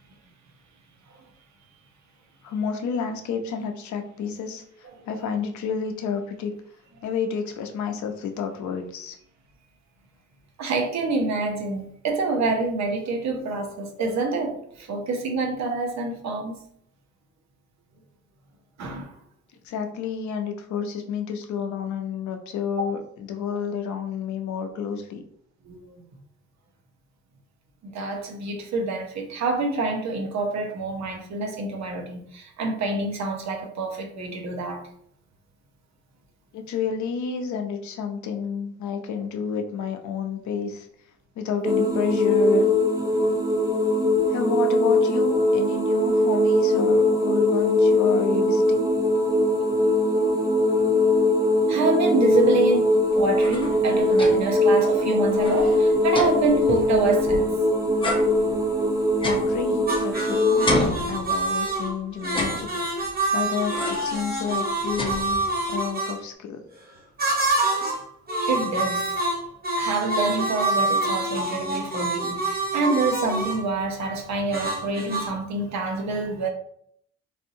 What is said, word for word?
Mostly landscapes and abstract pieces. I find it really therapeutic, a way to express myself without words. I can imagine. It's a very meditative process, isn't it? Focusing on colors and forms. Exactly, and it forces me to slow down and observe the world around me more closely. That's a beautiful benefit. Have been trying to incorporate more mindfulness into my routine, and painting sounds like a perfect way to do that. It really is, and it's something I can do at my own pace without any pressure. And what about you? Any new hobbies or old ones you are revisiting? Have been disabling in pottery. I took a beginner's class a few months ago, and I've been hooked ever since. Pottery, that's so cool. I've always been intimidated by that. It seems like you need a lot of skill. It does. Have a learning curve, but it's also incredibly fulfilling. And there's something very satisfying about creating something tangible with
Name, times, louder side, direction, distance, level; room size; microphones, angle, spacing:
voice 1, 2.4-6.5 7.0-9.2 19.6-25.2 36.5-40.9 41.4-42.7 44.3-48.9 59.2-62.7 63.3-65.4 65.7-66.6, left 6 dB, 75° left, 0.6 m, -30 dB
voice 2, 10.6-14.6 14.9-16.6 18.8-19.1 22.8-22.9 25.7-25.8 27.8-34.8 43.1-43.3 50.7-50.8 51.3-57.5 68.5-69.0 69.8-76.5, right 3 dB, 65° right, 0.9 m, -27 dB
sound 1, 41.6-60.8, left 1 dB, 10° right, 0.5 m, -21 dB
sound 2, 53.2-54.6 55.0-55.1 55.3-57.6 58.0-60.2 60.7-61.7 62.2-63.1 63.7-64.2 64.6-65.7, left 1 dB, 15° left, 0.8 m, -31 dB
sound 3, 59.9-66.2 67.2-68.0 68.3-73.6 74.5-75.3, right 2 dB, 30° right, 0.9 m, -26 dB
3.3 x 2.6 x 2.7 m
cardioid pair, 90°, 30 cm